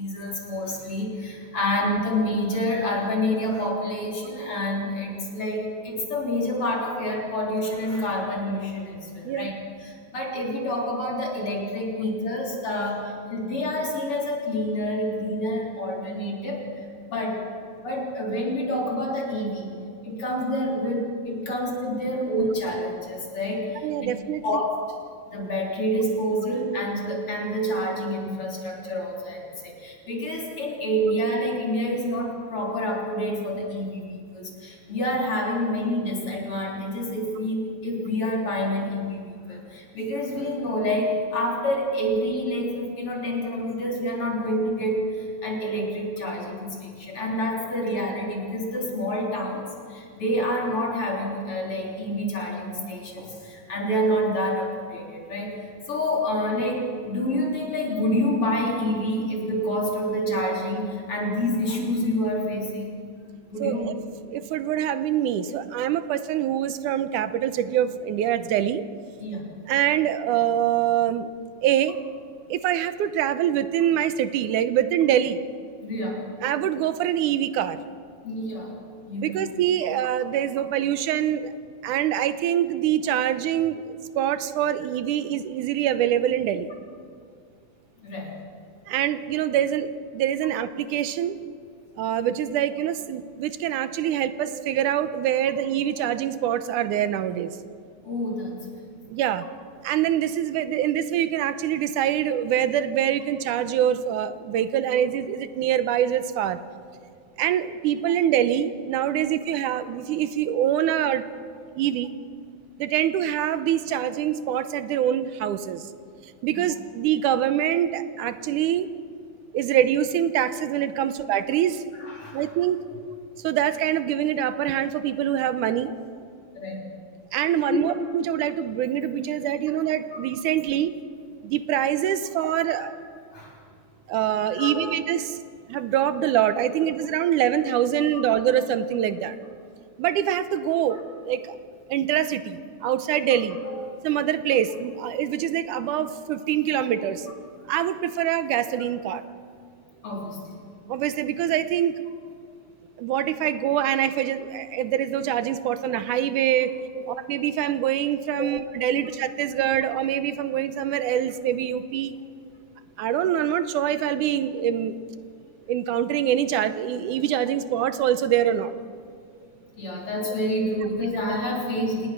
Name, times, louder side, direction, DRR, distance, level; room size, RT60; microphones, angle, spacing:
voice 1, 0.0-9.5 9.8-17.4 17.8-19.7 20.0-24.1 24.4-24.6 25.3-55.6 55.9-62.9 63.5-63.9 69.2-69.5 75.8-76.2 78.2-78.7 79.0-79.4 88.0-88.3 98.0-98.5 116.5-116.6 122.0-122.4 126.6-126.8 127.7-127.8 133.3-133.6 134.5-134.9 143.6-143.8 150.0-150.6 158.4-158.5 158.9-159.0 169.8-172.1, equal, 45° left, -1 dB, 4.6 m, -28 dB
voice 2, 23.8-24.6 63.6-63.9 64.3-68.8 69.7-71.3 71.6-72.0 72.5-75.4 76.4-77.8 79.2-81.5 81.8-86.7 88.9-91.4 92.0-97.6 99.1-99.5 99.8-106.6 107.4-111.5 111.8-112.1 112.8-115.9 116.4-118.9 119.5-121.8 122.3-122.8 123.4-126.0 127.3-130.9 131.4-132.9 134.1-135.4 135.7-139.4 140.0-141.6 141.9-143.6 144.0-147.3 147.7-149.2 150.9-152.0 153.0-156.8 157.1-162.1 163.0-165.0 165.7-168.7, right 11 dB, 90° right, 12 dB, 2.4 m, -24 dB
28.0 x 19.0 x 6.0 m, 2.2 s
omnidirectional pair, 3.5 m